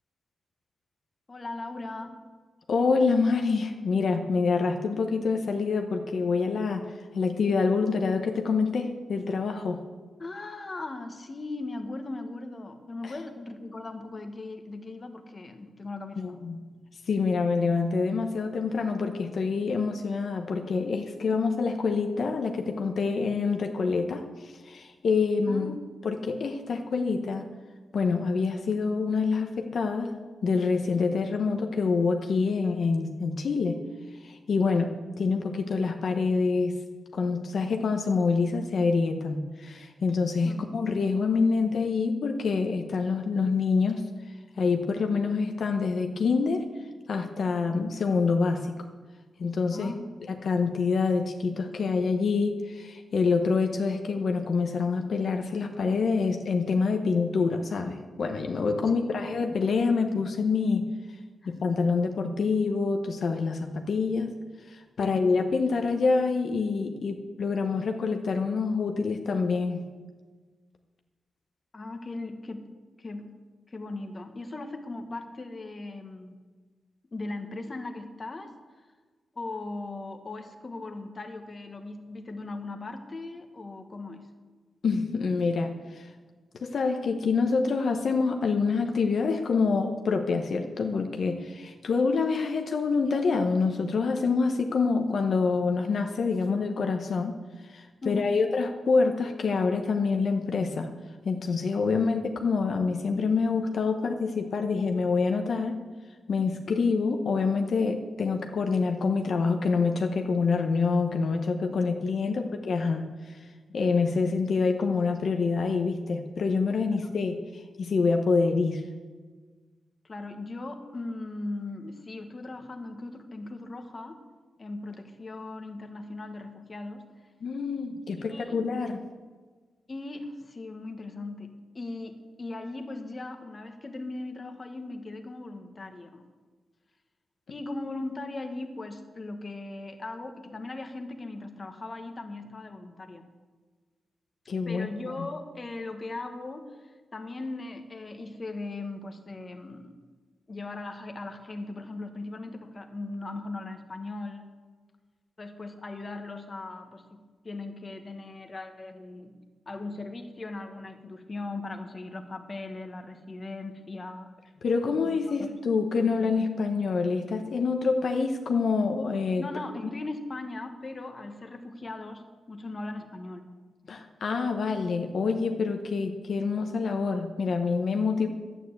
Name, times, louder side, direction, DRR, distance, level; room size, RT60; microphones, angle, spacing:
voice 1, 1.3-2.2 10.2-16.4 25.5-25.8 34.6-34.8 40.4-40.7 49.7-50.1 58.9-59.1 61.4-61.5 65.0-65.2 71.7-72.7 73.0-73.3 73.7-76.4 77.1-78.5 79.3-84.3 98.0-98.4 101.9-102.2 112.2-112.4 120.0-124.2 124.6-127.0 128.3-128.6 129.9-136.2 137.5-143.2 144.6-149.9 150.5-154.5 155.4-157.2 157.4-159.3 159.7-164.3 165.0-165.5 169.4-173.4, left 2 dB, 30° left, 6 dB, 1.3 m, -38 dB
voice 2, 2.7-6.8 7.1-9.8 13.0-13.1 16.2-16.6 17.1-25.7 26.0-27.4 27.9-30.1 30.4-33.8 34.2-36.8 37.1-44.1 44.6-46.7 47.1-48.7 49.4-49.9 50.3-60.8 61.4-64.3 64.7-69.8 84.8-86.1 86.6-97.3 97.6-100.9 101.2-105.8 106.3-113.4 113.7-118.8 127.4-129.0 144.5-144.9 145.2-145.3 164.6-169.5 173.9-178.3, left 4 dB, 60° left, 4 dB, 1.0 m, -26 dB
11.5 x 9.1 x 8.1 m, 1.4 s
wide cardioid pair, 130°, 0 cm